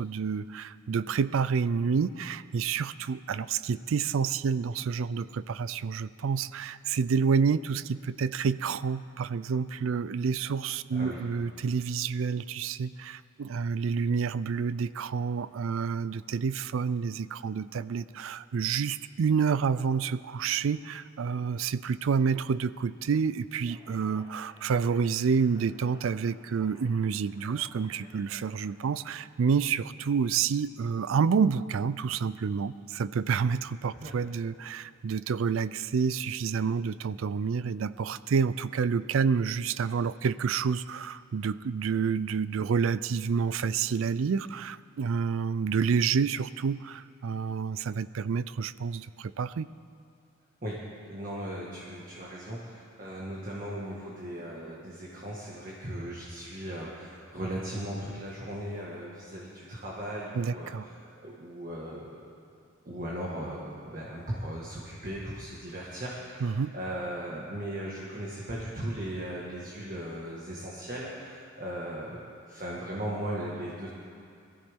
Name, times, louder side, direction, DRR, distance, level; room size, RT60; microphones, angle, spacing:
voice 1, 0.0-49.7 60.3-60.9 66.4-66.7, right 6 dB, 80° right, 16 dB, 0.4 m, -29 dB
voice 2, 10.9-11.2 34.0-34.2 50.6-50.8 51.1-62.3 62.8-72.2 72.5-73.9, right 1 dB, 45° right, -5 dB, 1.8 m, -37 dB
Speech, 23.5-28.8, equal, 25° right, 4.8 m, -56 dB
22.0 x 14.5 x 3.7 m, 2.4 s
head